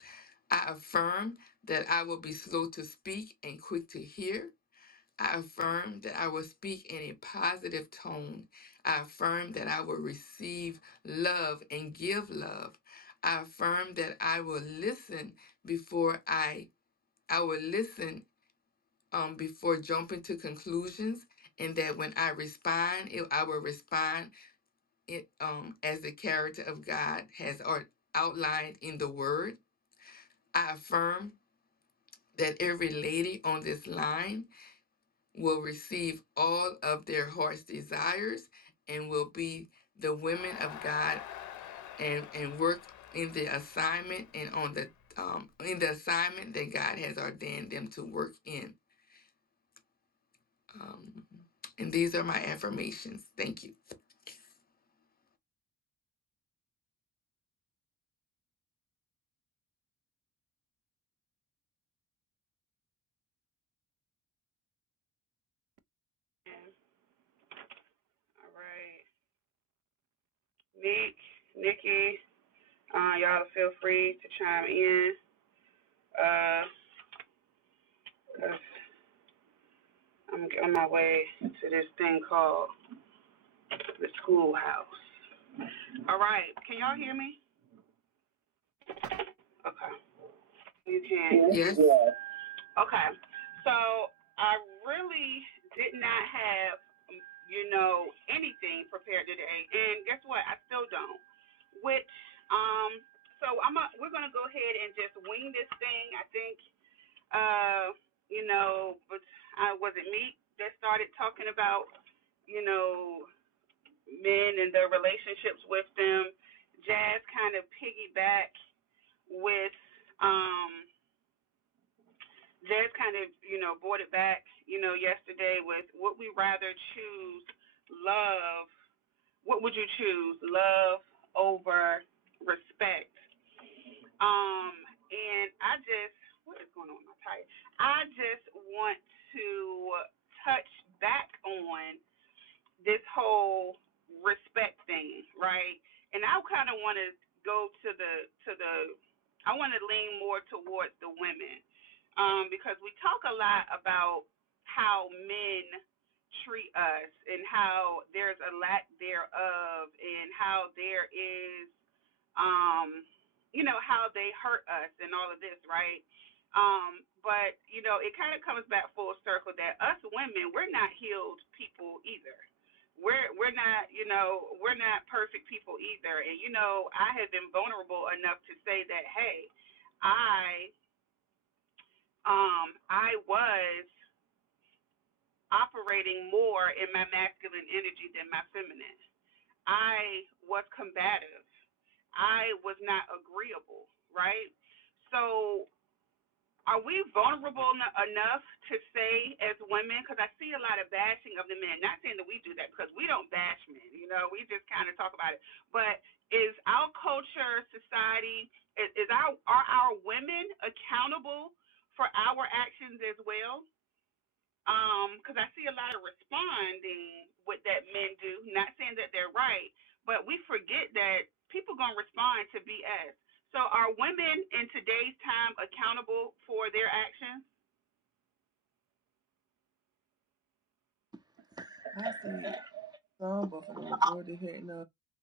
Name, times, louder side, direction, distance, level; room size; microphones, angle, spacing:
voice 1, 0.0-4.5 4.8-16.7 17.3-18.2 19.1-24.5 25.1-27.9 28.1-29.6 30.0-30.2 30.5-31.3 32.4-34.7 35.3-39.7 40.0-41.2 42.0-42.8 43.1-44.9 45.2-48.7 50.7-53.7 54.3-54.4 91.5-91.8, left 4 dB, 30° left, 0.8 m, -34 dB
Crowd, 40.2-45.4, left 11 dB, 75° left, 0.5 m, -48 dB
voice 2, 68.5-69.0 70.8-72.2 72.9-75.2 76.1-76.8 78.3-78.9 80.3-82.7 83.7-87.3 88.9-89.3 89.6-90.3 90.9-94.1 94.4-96.8 97.1-101.2 101.7-103.0 103.4-106.6 107.3-107.9 108.3-110.3 110.6-111.9 112.5-113.3 114.1-116.6 116.8-118.6 119.3-119.8 120.2-120.8 122.6-124.4 124.7-127.4 127.9-128.7 129.5-131.0 131.3-132.0 132.4-133.0 133.6-136.1 136.5-139.0 139.3-140.1 140.3-142.0 142.8-143.7 144.1-145.8 146.1-147.1 147.4-148.9 149.4-154.2 154.7-155.8 156.3-161.7 162.4-163.0 163.5-172.4 173.0-179.5 180.0-180.7 182.2-183.8 185.5-188.9 189.7-191.4 192.1-193.8 194.1-194.5 195.1-195.6 196.7-206.0 206.3-207.6 207.9-208.5 208.8-211.5 212.0-213.6 214.7-219.7 220.1-221.2 221.5-223.1 223.5-227.4 231.8-231.9 232.2-232.4 232.7-232.9 233.6-233.7, right 10 dB, 75° right, 0.5 m, -32 dB
voice 3, 231.6-232.7 233.2-234.8, right 1 dB, 15° right, 0.6 m, -35 dB
2.8 x 2.7 x 2.7 m
cardioid pair, 90°, 30 cm